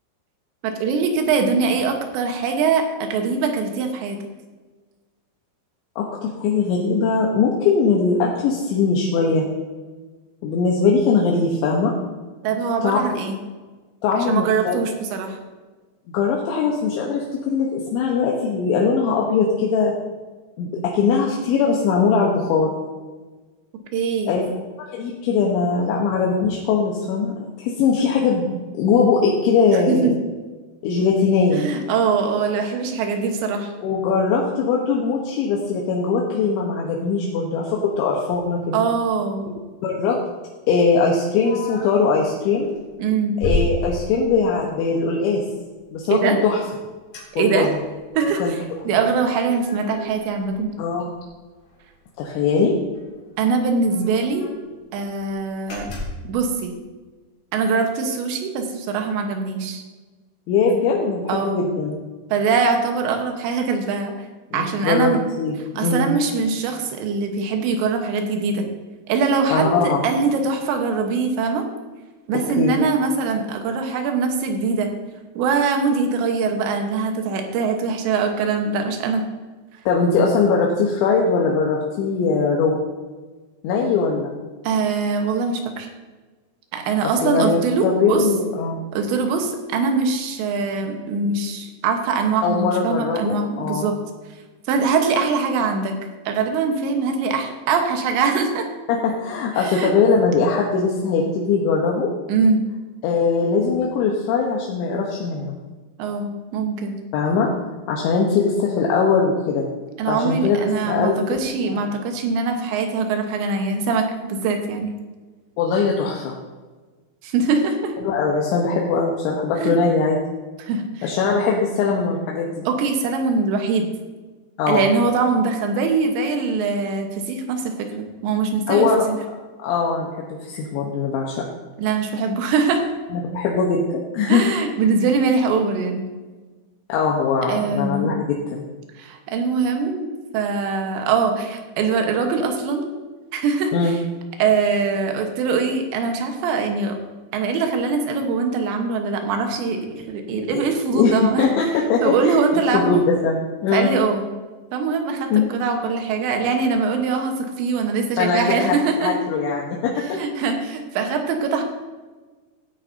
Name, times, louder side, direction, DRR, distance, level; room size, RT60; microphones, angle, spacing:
voice 1, 0.6-4.2 12.4-13.4 14.1-15.4 23.9-24.3 29.7-30.1 31.5-33.7 38.7-39.5 43.0-43.4 46.1-46.4 47.4-47.7 48.2-48.6 48.9-50.7 53.4-54.5 54.9-55.9 56.2-56.7 57.5-59.8 61.3-61.6 62.3-64.1 64.5-65.2 65.8-68.6 69.1-71.7 72.3-74.9 75.4-79.2 84.6-85.9 86.7-88.3 88.9-93.9 94.7-95.9 96.3-98.6 99.6-99.9 102.3-102.6 106.0-107.0 110.0-114.9 117.2-117.9 119.6-119.8 120.6-121.1 122.7-123.9 124.7-129.2 131.8-132.8 134.3-136.0 137.5-138.1 139.0-142.9 143.3-144.0 144.4-147.0 147.3-151.5 152.0-153.0 153.7-154.3 154.7-159.2 160.2-161.6, right 4 dB, 75° right, 4 dB, 3.3 m, -22 dB
voice 2, 6.0-9.5 10.4-11.9 12.8-13.0 14.0-14.8 16.1-19.9 20.6-22.7 24.3-24.5 24.9-30.2 30.8-31.6 33.8-38.6 39.8-40.2 40.7-42.7 43.4-45.4 45.9-46.6 47.4-47.7 48.4-48.5 50.8-51.1 52.2-52.7 60.5-62.0 64.5-65.1 65.4-66.1 69.5-70.0 72.6-72.8 79.9-82.8 83.6-84.3 87.0-88.8 92.4-93.9 98.9-102.1 103.0-105.5 107.1-107.5 107.9-109.7 110.0-111.8 115.6-116.4 118.0-120.2 121.0-122.7 124.6-124.8 128.7-129.0 129.6-131.4 133.1-134.4 136.9-138.1 138.5-138.6 143.7-143.9 150.5-150.6 150.9-153.9 155.3-155.5 158.2-160.2, left 5 dB, 80° left, -2 dB, 3.3 m, -20 dB
sound 1, 41.4-42.1 42.6-42.8 43.4-44.5 47.1-47.3 47.6-48.7 49.1-50.9 51.2-51.3 51.6-51.9 52.9-53.0 53.3-53.4 53.8-54.7 55.1-55.3 55.7-56.3, left 2 dB, 55° left, 3.5 m, -31 dB
16.0 x 9.6 x 2.7 m, 1.3 s
omnidirectional pair, 5.4 m